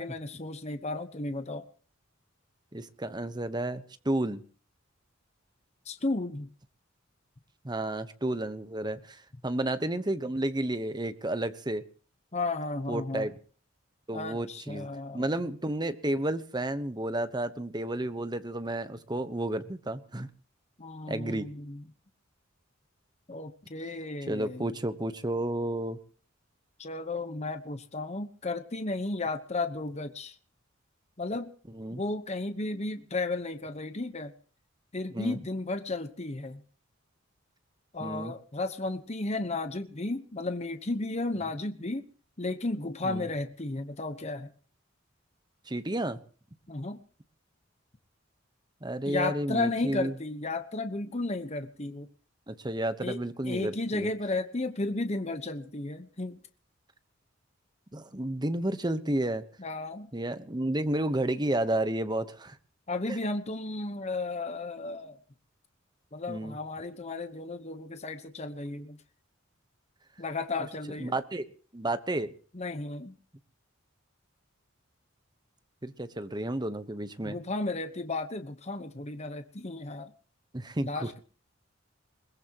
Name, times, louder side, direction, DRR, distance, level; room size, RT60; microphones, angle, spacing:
voice 1, 0.0-1.7 5.9-6.5 12.3-13.3 14.1-15.3 20.8-21.8 23.3-24.7 26.8-30.4 31.2-31.5 31.9-34.3 34.9-36.6 37.9-42.1 42.4-44.5 46.7-47.0 49.0-52.1 53.0-56.4 59.6-60.1 62.9-65.2 66.1-69.0 70.2-71.1 72.5-73.1 77.2-80.1 80.8-81.2, left 2 dB, 35° left, 9 dB, 1.1 m, -34 dB
voice 2, 2.7-4.4 7.6-11.8 12.9-13.4 14.1-14.9 15.1-20.3 21.1-21.5 24.3-26.0 31.7-32.0 35.1-35.4 38.0-38.3 41.4-41.5 43.0-43.3 45.7-46.2 48.8-50.1 52.5-54.1 57.9-59.4 60.1-62.6 63.1-63.2 66.3-66.6 71.0-71.4 71.7-72.3 75.8-77.4 80.5-81.2, right 1 dB, 20° right, 11 dB, 1.1 m, -31 dB
21.5 x 21.0 x 3.0 m, 0.40 s
head